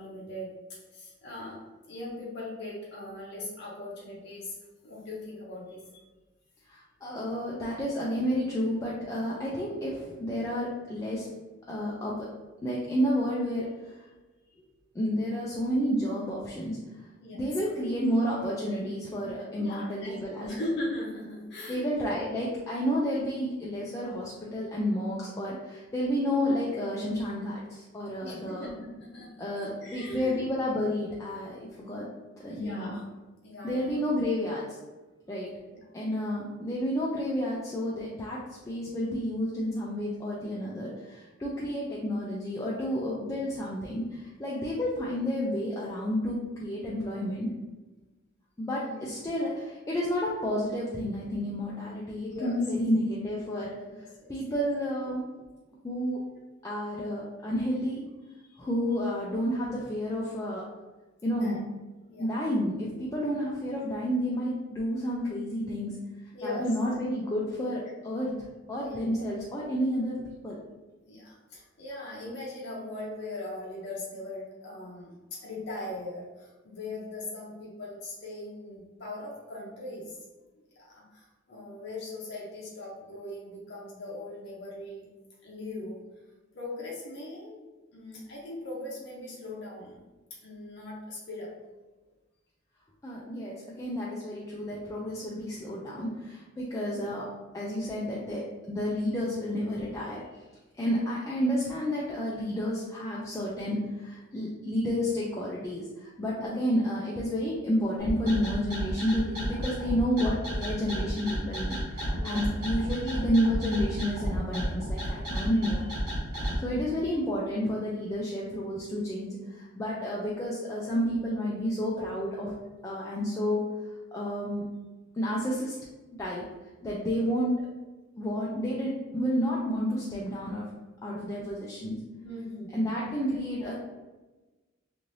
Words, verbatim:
Limited, uh, young people get uh, less opportunities. What do you think about this? Uh, that is again very true, but uh, I think if there are less, uh, op- like in a world where mm, there are so many job options, they Yes. will create more opportunities for uh, Yeah, immortal that's people as well. true. They will try. Like I know there'll be lesser hospital and morgues, or there'll be no like uh, Shamshan ghats or uh, the uh, pe- where people are buried. I forgot the name Yeah, of. yeah, There'll yeah. be no graveyards, right? And uh, there'll be no graveyards, so that that space will be used in some way or the another to create technology or to uh, build something. Like they will find their way around to create employment, but still it is not a positive thing. I think immortality, it can be very Yes, negative for yes, yes. people uh, who are uh, unhealthy, who uh, don't have the fear of uh, you know That, yeah. dying. If people don't have fear of dying, they might do some crazy things that are not Yes, very good for earth or yes. themselves or any other people. Yeah, yeah. Imagine a world where uh, leaders never um, retire, where the some people stay in power of countries. Yeah, uh, where society stop growing, becomes the old never l- leave. Progress may, mm, I think, progress may be slow down, not speed up. Uh, yes, again, that is very true that progress will be slowed down because, uh, as you said, that the, the leaders will never retire. And I, I understand that uh, leaders have certain l- leaderistic qualities, but again, uh, it is very important for newer generation people because they know what their generation people need. And Yes, usually, the newer generation is in abundance, like right now in India, so it is very important for the leadership roles to change. But uh, because uh, some people might be so proud of uh, and so um, narcissist type that they won't want they did will not want to step down of out of their positions, mm-hmm. and that can create a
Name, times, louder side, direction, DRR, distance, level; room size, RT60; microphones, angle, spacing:
voice 1, 0.0-1.6 1.9-4.5 4.8-5.8 17.2-17.4 19.6-21.8 28.2-30.4 32.5-33.0 33.4-34.0 35.7-35.8 48.7-49.3 52.3-52.6 53.8-54.4 61.2-61.6 62.1-62.3 66.3-66.7 68.2-68.4 68.8-69.3 71.0-80.2 80.8-85.1 85.4-86.0 86.5-90.0 90.3-91.5 106.3-106.5 112.1-112.4 116.5-116.9 132.2-132.9 133.5-133.7, left 1 dB, 60° left, -4 dB, 0.6 m, -40 dB
voice 2, 6.7-11.3 11.7-12.3 12.6-14.1 14.9-16.8 17.3-20.5 21.7-28.7 29.4-32.1 32.4-32.9 33.6-34.8 35.3-35.5 35.9-47.5 48.6-53.7 54.0-55.2 55.8-56.3 56.6-58.0 58.5-60.6 61.2-61.6 62.2-66.0 66.4-68.3 68.7-70.6 93.0-97.3 97.5-100.4 100.8-116.0 116.4-122.5 122.8-123.6 124.1-124.7 125.1-125.7 126.2-126.4 126.8-127.6 128.2-130.7 131.0-132.0 132.7-133.7, equal, 15° left, -6 dB, 0.3 m, -30 dB
sound 1, 108.0-116.6, equal, 50° right, 1.5 m, -32 dB
3.1 x 2.5 x 2.6 m, 1.2 s
head